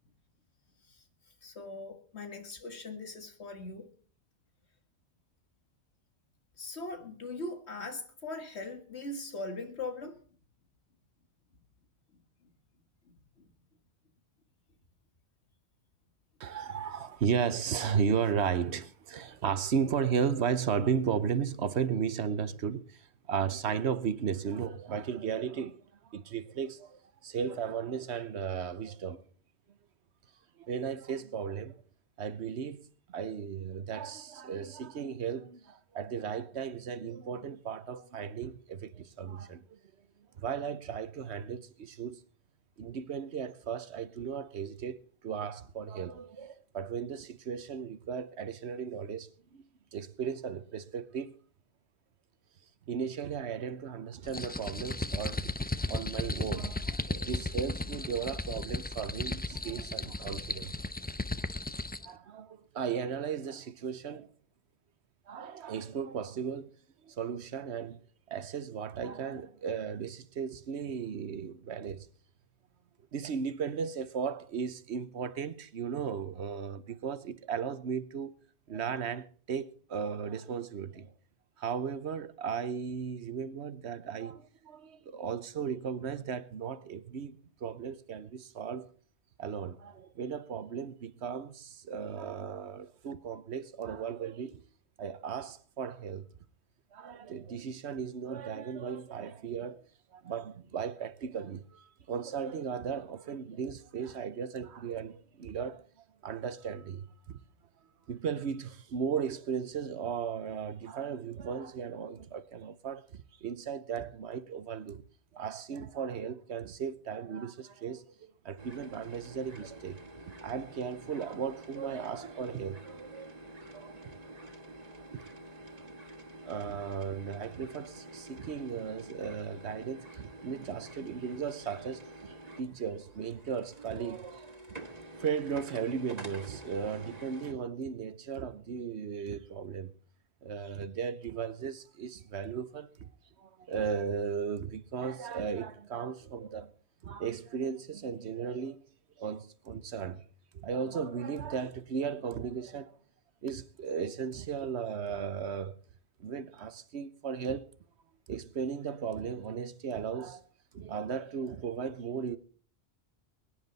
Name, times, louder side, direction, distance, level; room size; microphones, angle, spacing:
voice 1, 1.4-3.9 6.6-10.2 13.4-13.5, left 2 dB, 85° left, 2.1 m, -40 dB
voice 2, 16.4-25.8 26.1-29.2 30.6-31.8 32.2-32.8 33.1-39.8 40.4-42.2 42.8-49.6 49.9-51.4 52.9-55.5 55.9-60.7 62.0-64.3 65.3-66.7 67.0-68.0 68.3-72.1 73.1-78.3 78.7-81.1 81.6-88.9 89.4-94.6 95.0-96.3 96.9-99.8 100.1-105.8 106.2-107.4 108.1-115.0 115.3-120.0 120.4-123.3 123.7-124.0 125.1-125.2 126.4-134.6 135.2-139.9 140.4-143.1 143.4-146.7 147.0-148.8 149.2-150.2 150.5-153.0 153.4-155.8 156.2-157.7 158.3-160.4 160.7-162.4, right 7 dB, 85° right, 1.2 m, -35 dB
sound 1, 54.2-62.1, left 2 dB, 15° left, 0.4 m, -35 dB
sound 2, 118.6-137.5, right 1 dB, 40° right, 1.8 m, -48 dB
23.0 x 9.9 x 4.1 m
omnidirectional pair, 1.1 m